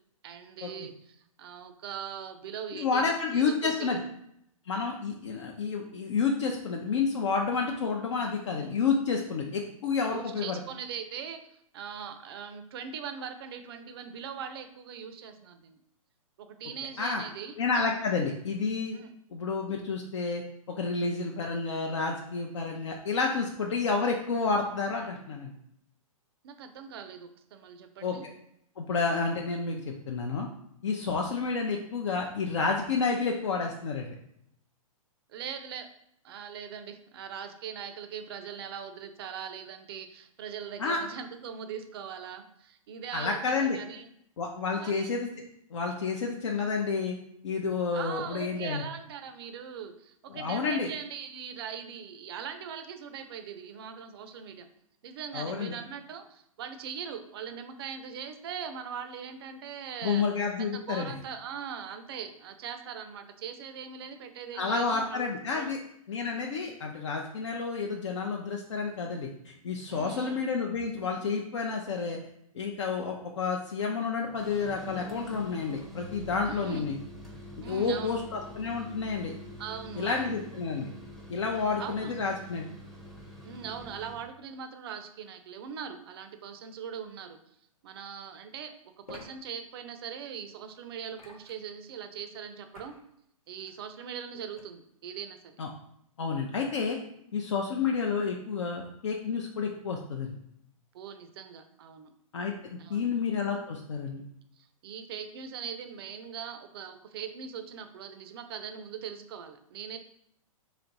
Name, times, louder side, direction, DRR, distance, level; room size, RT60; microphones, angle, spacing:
voice 1, 0.2-4.0 10.1-11.4 11.7-15.8 16.4-17.5 18.9-19.1 26.4-28.3 31.2-31.4 35.3-35.9 36.2-44.1 44.7-45.1 47.9-54.7 55.0-60.2 60.9-65.3 65.5-65.7 69.9-70.4 76.5-76.8 77.6-78.2 79.6-80.4 81.8-82.2 83.4-87.4 87.8-88.7 89.1-92.9 93.5-95.6 96.9-97.0 100.9-102.1 102.8-103.1 104.6-110.0, right 7 dB, 45° right, 8 dB, 0.5 m, -41 dB
voice 2, 2.7-4.0 4.7-10.6 17.0-17.2 17.6-19.0 19.3-20.4 20.7-25.5 28.0-28.2 28.8-30.5 30.8-34.1 40.8-41.0 43.1-43.8 44.4-45.3 45.7-47.1 47.4-48.8 50.3-50.9 55.3-55.7 60.0-61.1 64.5-65.8 66.1-72.2 72.5-76.9 77.7-79.3 80.0-80.9 81.3-82.6 95.6-95.7 96.2-97.0 97.3-100.4 102.3-104.2, left 4 dB, 55° left, 1 dB, 0.5 m, -30 dB
sound 1, 74.3-84.3, equal, ahead, 0.6 m, -46 dB
sound 2, 87.6-87.7 89.0-89.3 91.2-91.7 92.7-93.0 93.4-93.8 94.5-94.6, left 3 dB, 85° left, 1.2 m, -48 dB
3.2 x 3.0 x 3.9 m, 0.74 s
figure-of-eight pair, 115°, 18 cm